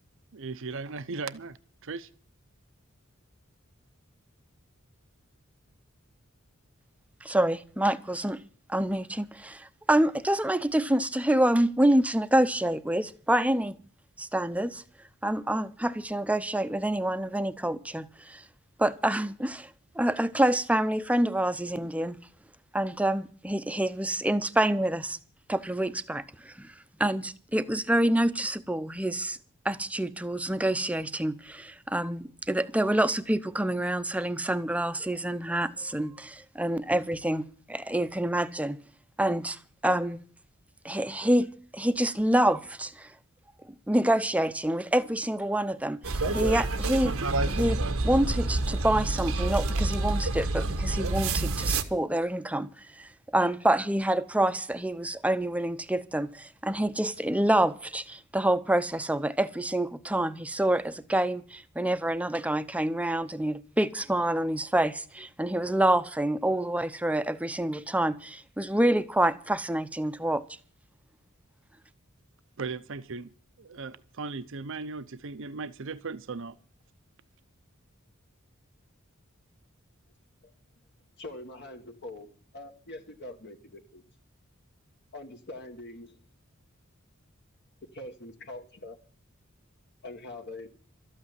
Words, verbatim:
If you don't know, you don't know. Trish? Sorry, Mike wasn't unmuting. Um, it doesn't make a difference to who I'm willing to negotiate with by any standards. Um, I'm happy to negotiate with anyone of any culture. But um, a, a close family friend of ours is Indian, and um, he, he was in Spain with us a couple of weeks back. And it was very noticeable, his attitude towards negotiating. Um, there were lots of people coming around selling sunglasses and hats and, and everything you can imagine. And um, he, he he just loved negotiating with every single one of them. He, he, he wanted to buy something, not because he wanted it, but because he wanted to support their income. Um, but he had a price that he was only willing to give them. And he just loved the whole process of it every single time. He saw it as a game whenever another guy came round, and he had a big smile on his face, and he was laughing all the way through it every single time. It was really quite fascinating to watch. Brilliant, thank you. Uh, finally, to Emmanuel, do you think it makes a difference or not? Sorry, my hands are full. Uh, yes, it does make a difference. Understanding the person's culture and how they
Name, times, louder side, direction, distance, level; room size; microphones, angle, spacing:
voice 1, 0.3-1.6 1.8-2.1 72.6-73.3 73.6-76.6, right 4 dB, 65° right, 0.7 m, -37 dB
voice 2, 7.2-8.4 8.7-13.7 14.2-14.8 15.2-18.4 18.8-19.7 19.9-22.2 22.7-25.2 25.5-26.7 27.0-29.4 29.6-38.8 39.2-40.2 40.8-43.1 43.7-47.2 47.4-52.7 53.0-70.4, right 1 dB, 5° right, 0.7 m, -27 dB
sound 1, 46.0-51.8, right 2 dB, 85° right, 1.2 m, -28 dB
voice 3, 81.2-84.0 85.1-86.1 87.9-89.0 90.0-90.7, left 2 dB, 55° left, 1.3 m, -43 dB
13.5 x 8.6 x 9.1 m
head